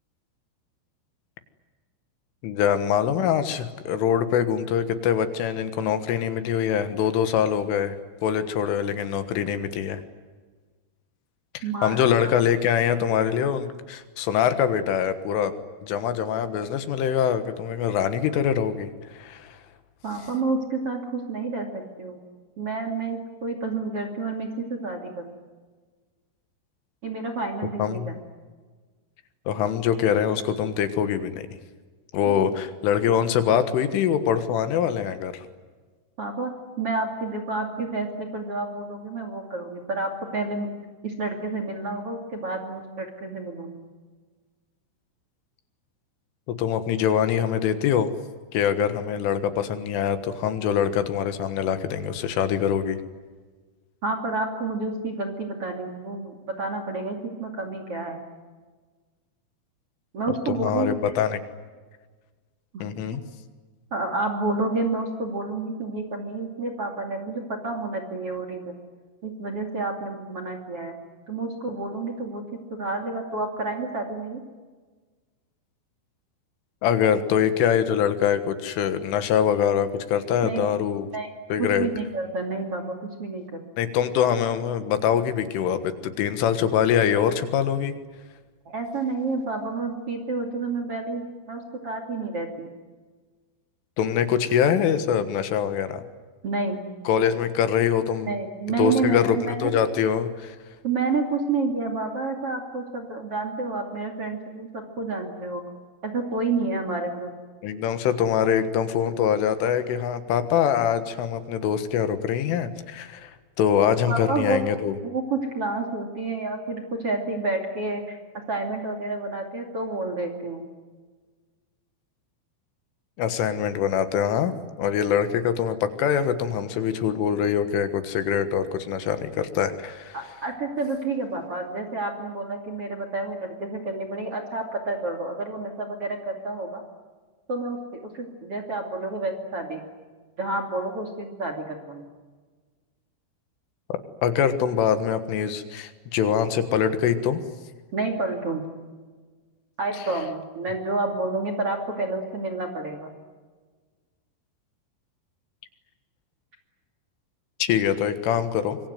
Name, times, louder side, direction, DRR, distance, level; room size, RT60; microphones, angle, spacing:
voice 1, 2.4-8.0 8.2-10.0 11.6-15.5 15.8-19.6 27.8-28.1 29.5-31.4 32.1-35.5 46.6-48.1 48.5-53.0 60.3-61.4 62.8-63.2 76.8-81.1 81.5-81.9 83.8-88.0 94.0-96.0 97.1-98.3 98.8-100.6 107.6-115.0 123.2-130.2 144.2-147.4 157.6-158.8, left 8 dB, 75° left, 10 dB, 3.9 m, -24 dB
voice 2, 11.6-12.3 20.0-22.2 22.6-25.4 27.0-28.2 32.3-32.4 36.2-36.5 36.8-40.7 41.0-43.8 54.0-58.2 60.1-61.0 62.7-62.8 63.9-68.8 69.2-71.0 71.3-72.4 72.7-74.4 80.4-80.6 81.1-81.3 81.6-83.6 88.7-92.7 96.4-96.8 98.3-99.7 100.8-105.6 106.0-107.3 114.1-114.6 115.0-118.2 118.5-120.7 130.1-136.8 137.5-139.8 140.4-142.0 147.9-148.7 149.8-153.1, right 3 dB, 35° right, 5 dB, 2.6 m, -29 dB
26.5 x 23.5 x 9.3 m, 1.4 s
omnidirectional pair, 5.9 m